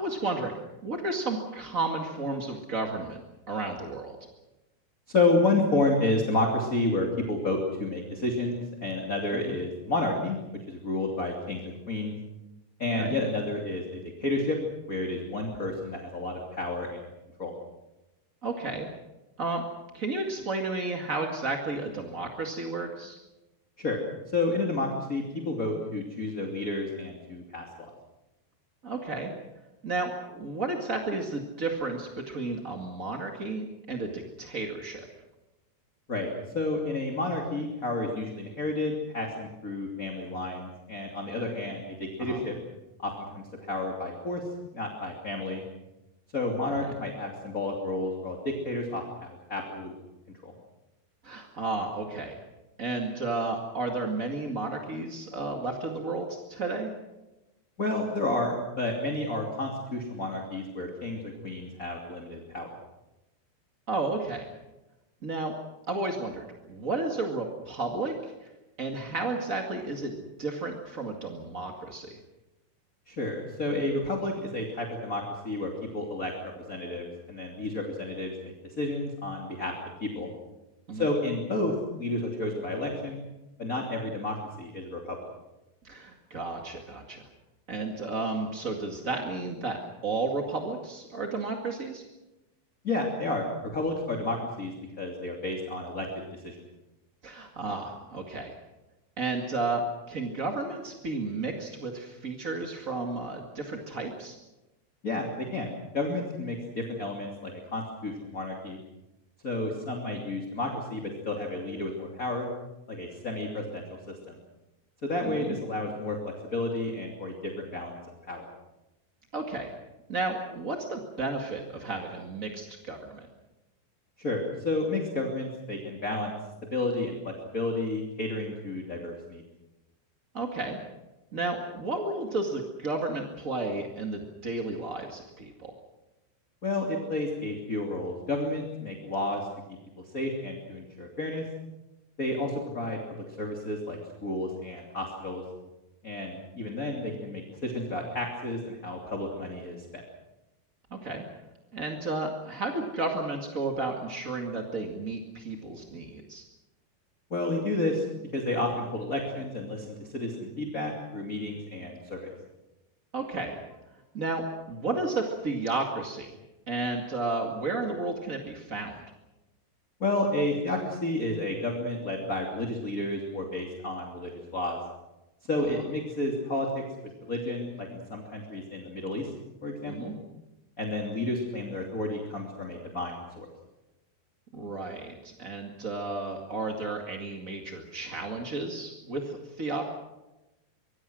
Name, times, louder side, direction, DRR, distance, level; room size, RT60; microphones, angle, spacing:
voice 1, 0.0-3.2 3.5-4.2 9.4-9.6 12.9-13.2 18.4-18.9 19.4-19.6 19.9-23.2 28.8-29.3 29.8-35.1 42.2-42.4 46.7-46.9 51.2-52.4 52.8-56.9 63.9-64.5 65.2-65.5 65.9-68.5 68.8-72.2 80.9-81.1 85.8-87.2 87.7-92.0 97.2-98.5 99.2-104.4 115.2-115.6 119.3-119.7 120.1-123.3 130.3-130.8 131.3-135.7 150.9-151.2 151.7-156.4 163.1-163.6 164.1-166.3 166.7-169.0 179.9-180.2 184.5-189.8, right 3 dB, 35° right, 2 dB, 1.3 m, -32 dB
voice 2, 5.1-10.4 10.7-12.1 12.8-14.6 14.9-17.0 17.4-17.5 23.8-24.0 24.3-27.6 36.1-36.3 36.5-42.5 43.0-44.4 44.7-45.6 46.3-49.9 50.4-50.5 57.8-62.7 73.1-76.3 76.7-79.7 80.0-80.3 80.9-83.2 83.6-85.2 92.8-96.7 105.0-108.8 109.4-112.5 112.9-113.8 114.3-114.4 115.0-118.0 118.2-118.5 124.2-126.3 126.7-129.4 136.6-139.5 140.1-141.4 142.2-145.4 146.0-150.0 157.3-158.0 158.3-162.3 170.0-174.8 175.5-176.8 177.3-179.3 179.6-180.1 180.8-183.5, left 2 dB, 25° left, 1 dB, 2.5 m, -31 dB
25.0 x 23.0 x 6.3 m, 1.0 s
omnidirectional pair, 5.0 m